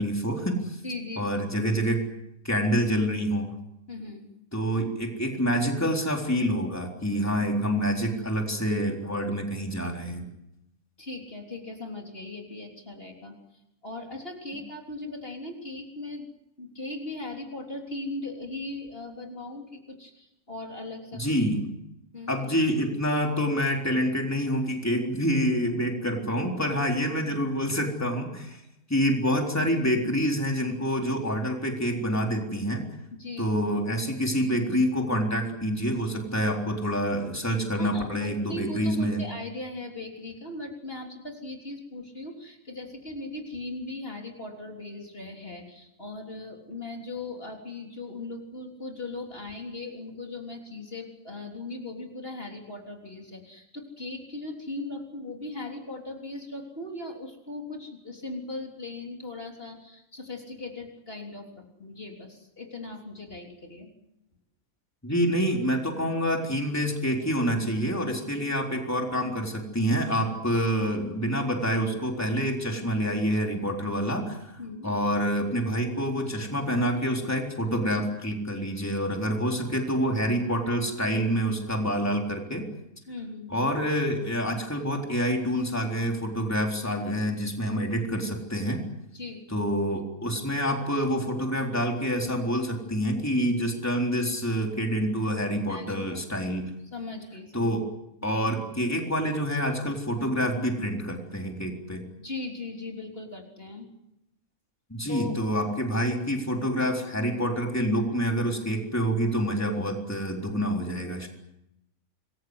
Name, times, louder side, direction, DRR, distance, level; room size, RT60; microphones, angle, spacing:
voice 1, 0.0-0.8 1.2-2.0 2.4-3.5 4.5-10.3 21.1-21.7 22.3-28.6 28.9-32.9 33.4-39.2 65.0-74.5 74.8-82.7 83.5-88.8 89.5-96.7 97.5-97.8 98.2-102.1 104.9-111.3, equal, 10° left, 1 dB, 3.9 m, -27 dB
voice 2, 0.8-1.3 3.9-4.3 11.0-13.3 13.8-16.3 16.6-21.2 22.1-22.4 33.1-33.5 37.8-63.9 74.6-74.9 83.1-83.5 89.1-89.4 95.7-96.2 96.9-97.7 102.2-103.9 105.1-105.4, left 2 dB, 45° left, 1 dB, 3.9 m, -38 dB
27.5 x 21.5 x 8.1 m, 0.84 s
omnidirectional pair, 1.4 m